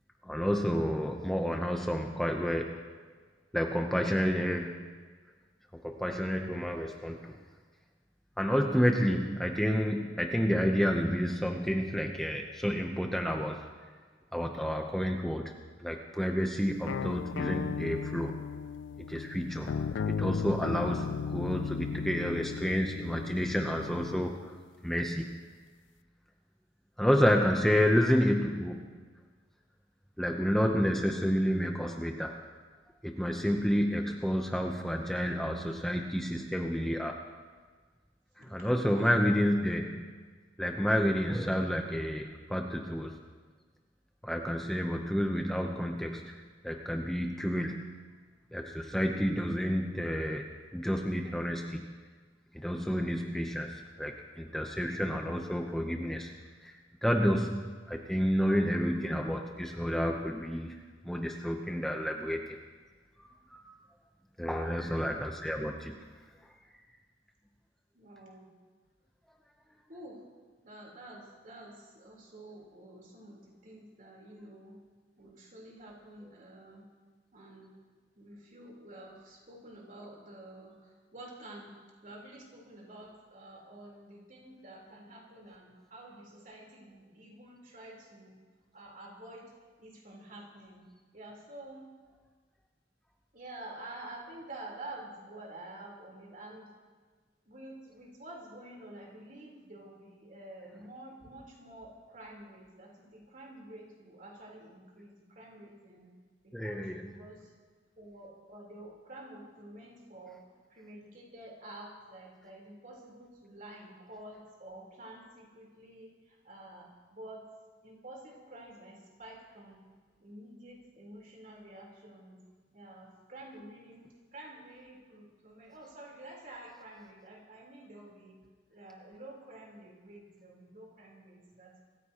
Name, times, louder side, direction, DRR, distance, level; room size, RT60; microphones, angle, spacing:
voice 1, 0.2-2.9 3.5-5.0 5.7-7.4 8.4-13.6 14.3-18.4 19.1-24.6 24.8-25.5 27.0-28.9 30.2-32.4 33.0-37.2 38.4-40.1 40.6-43.2 44.2-48.0 48.5-52.0 52.5-60.8 61.0-62.6 63.5-63.8 64.4-66.0 106.5-107.1, equal, ahead, 2 dB, 0.7 m, -30 dB
sound 1, 16.9-24.3, left 6 dB, 80° left, 0.3 m, -35 dB
voice 2, 38.6-39.2 64.8-65.2 67.9-68.5 69.9-70.2 70.6-74.8 75.2-76.9 77.3-77.7 78.2-81.7 82.0-88.3 88.7-89.5 89.8-90.8 91.1-91.8 93.3-96.7 97.5-106.1 106.4-107.4 108.0-110.4 110.7-117.4 117.8-119.8 120.2-122.4 122.7-124.1 124.3-128.4 128.7-131.8, right 1 dB, 45° right, -2 dB, 3.8 m, -49 dB
25.5 x 14.5 x 2.9 m, 1.5 s
head